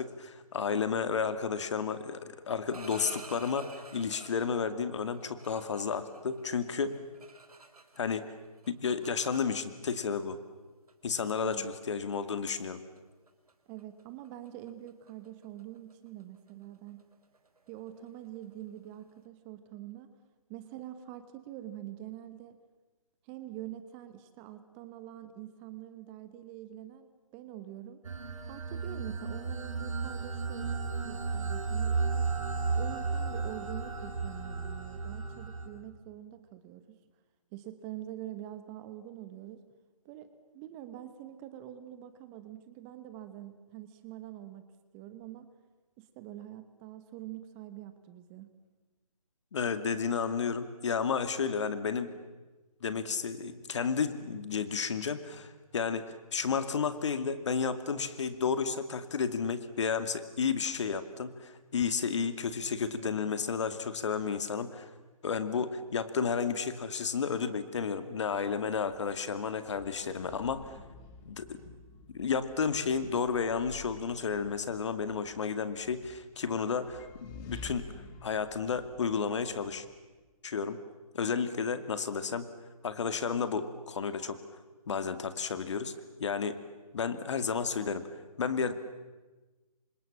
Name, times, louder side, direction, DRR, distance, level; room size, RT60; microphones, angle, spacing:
voice 1, 0.0-7.0 8.0-8.3 8.7-10.4 11.0-12.8 49.5-52.1 52.8-64.9 65.2-70.7 71.2-71.7 72.1-77.9 78.2-79.8 80.4-80.8 81.1-82.5 82.8-84.4 84.9-85.9 86.2-86.6 86.9-88.1 88.4-88.7, left 6 dB, 50° left, 11 dB, 2.3 m, -32 dB
sound 1, 2.7-4.6 5.1-8.2 8.4-10.0 10.9-11.0 11.4-11.7 12.1-12.4 12.7-13.0 13.3-13.5 13.8-19.2, right 3 dB, 75° right, 3.6 m, -52 dB
voice 2, 11.4-11.7 13.7-17.0 17.7-20.1 20.5-22.5 23.2-28.0 28.5-32.3 32.7-37.0 37.5-39.6 40.0-44.6 44.9-45.5 46.0-48.5, right 12 dB, 15° right, 11 dB, 1.1 m, -45 dB
sound 2, 28.0-35.7, right 4 dB, 55° right, 5.0 m, -33 dB
sound 3, 68.5-80.3, left 3 dB, 15° left, 2.0 m, -52 dB
29.0 x 26.5 x 7.4 m, 1.2 s
figure-of-eight pair, 150°, 19 cm